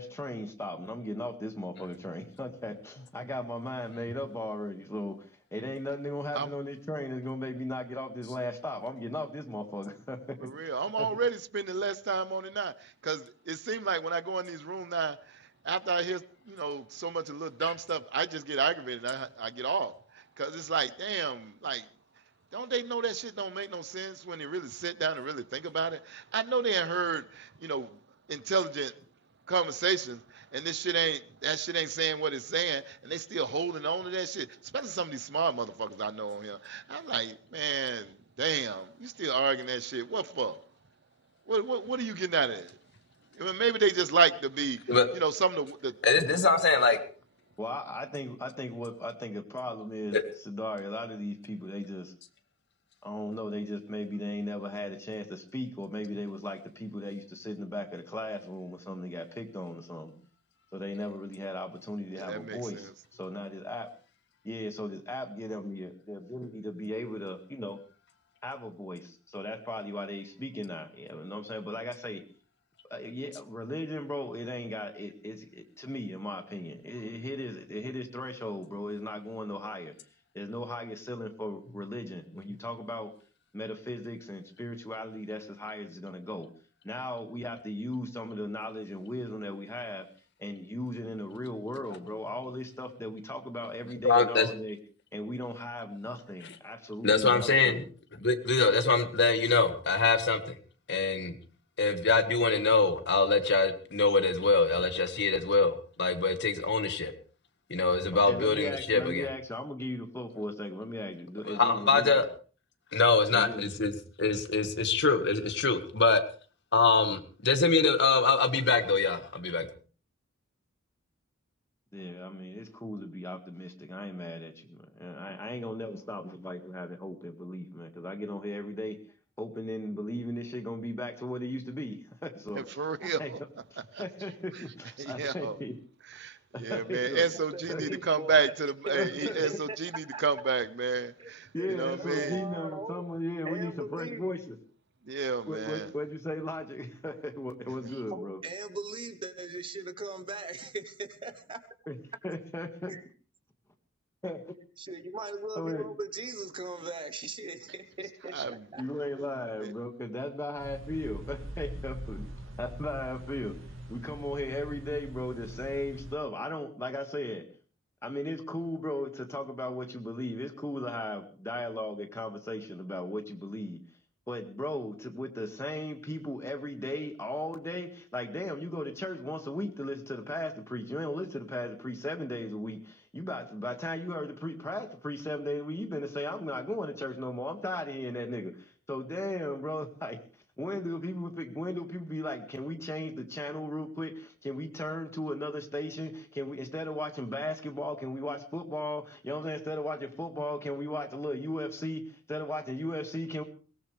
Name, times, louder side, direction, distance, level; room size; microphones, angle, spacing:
voice 1, 0.0-5.2 5.5-10.5 11.0-11.1 42.5-42.6 47.6-52.1 53.0-60.1 60.7-63.9 64.4-67.8 68.4-72.2 72.9-79.9 80.3-83.1 83.5-86.5 86.8-90.1 90.4-94.8 95.1-97.9 108.3-112.1 113.3-113.7 121.9-129.0 129.4-133.3 133.7-135.8 136.5-137.2 137.7-138.0 138.9-139.4 141.5-144.6 145.4-148.4 151.9-152.0 152.2-153.0 154.2-154.5 155.6-155.9 158.8-162.3 162.6-163.6 163.9-167.4 168.0-173.8 174.3-190.2 190.6-203.4, left 1 dB, 15° left, 1.9 m, -37 dB
voice 2, 10.4-12.7 13.0-15.2 15.6-16.2 16.5-19.9 20.4-21.8 22.5-28.0 28.3-28.9 29.5-34.5 34.7-40.6 41.5-42.7 43.4-44.8 45.1-45.9 62.1-62.9 132.5-133.4 133.9-134.0 135.0-135.6 136.2-141.5 141.8-142.4 145.1-145.9 158.3-158.6 159.6-159.7, right 5 dB, 55° right, 0.8 m, -31 dB
voice 3, 46.0-47.0 50.1-50.2 94.0-94.5 97.0-97.8 98.2-100.6 100.9-101.4 101.8-107.1 107.7-109.3 111.5-112.3 112.9-113.9 114.2-116.2 116.7-119.7, left 4 dB, 55° left, 1.8 m, -24 dB
voice 4, 137.5-138.5 138.9-139.8 140.1-140.2 141.2-141.3 141.6-143.0 143.4-144.2 148.1-151.6 152.9-153.0 154.8-158.8, right 2 dB, 25° right, 1.1 m, -40 dB
sound 1, 160.6-166.1, right 1 dB, 75° right, 2.4 m, -42 dB
23.0 x 18.0 x 3.4 m
head